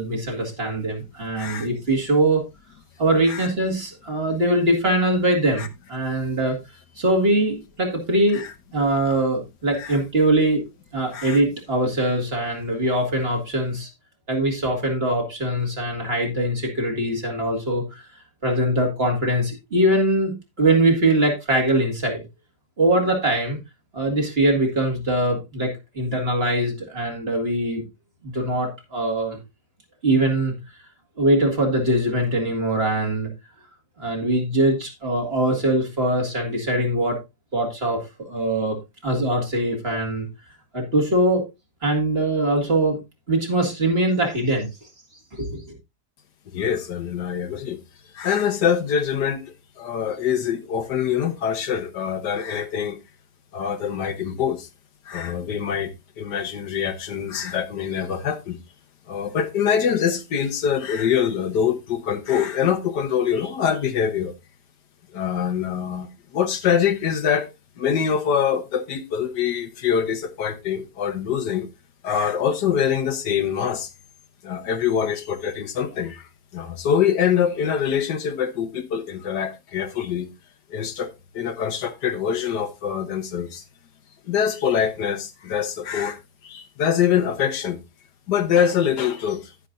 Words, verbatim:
misunderstand them, and if we show our weaknesses, uh, they will define us by them. And uh, so we like a pre uh, like emptily uh, edit ourselves, and we often options like we soften the options and hide the insecurities, and also present the confidence even when we feel like fragile inside. Over the time, uh, this fear becomes the like internalized, and uh, we do not uh, even wait for the judgment anymore, and and we judge uh, ourselves first and deciding what parts of uh, us are safe and uh, to show, and uh, also which must remain the hidden. Yes, I mean, I agree. And the self judgment uh, is often, you know, harsher uh, than anything uh, that might impose. Uh, we might imagine reactions that may never happen. Uh, but imagine this feels uh, real, uh, though to control, enough to control, you know, our behavior. And uh, what's tragic is that many of uh, the people we fear disappointing or losing are also wearing the same mask. Uh, everyone is protecting something. Uh, so we end up in a relationship where two people interact carefully, instruct in a constructed version of uh, themselves. There's politeness, there's support, there's even affection, but there's a little truth.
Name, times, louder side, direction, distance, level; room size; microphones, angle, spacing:
voice 1, 0.0-2.4 3.0-6.6 7.0-8.5 8.7-10.6 10.9-13.9 14.3-18.0 18.4-22.3 22.8-23.6 23.9-27.8 28.2-29.4 30.0-30.5 31.2-33.3 34.0-37.2 37.5-38.8 39.0-40.3 40.7-41.4 41.8-43.0 43.3-44.7 45.3-45.6, right 1 dB, 35° right, 2.2 m, -22 dB
voice 2, 1.4-1.7 3.3-3.5 5.6-5.7 8.3-8.5 9.8-10.0 11.1-11.4 46.5-47.8 48.1-53.0 53.5-54.7 55.1-58.6 59.1-64.4 65.1-67.5 67.8-71.7 72.0-73.9 74.4-80.3 80.7-83.6 84.3-87.8 88.3-89.5, left 8 dB, 85° left, 1.7 m, -24 dB
10.0 x 9.9 x 2.6 m
omnidirectional pair, 1.8 m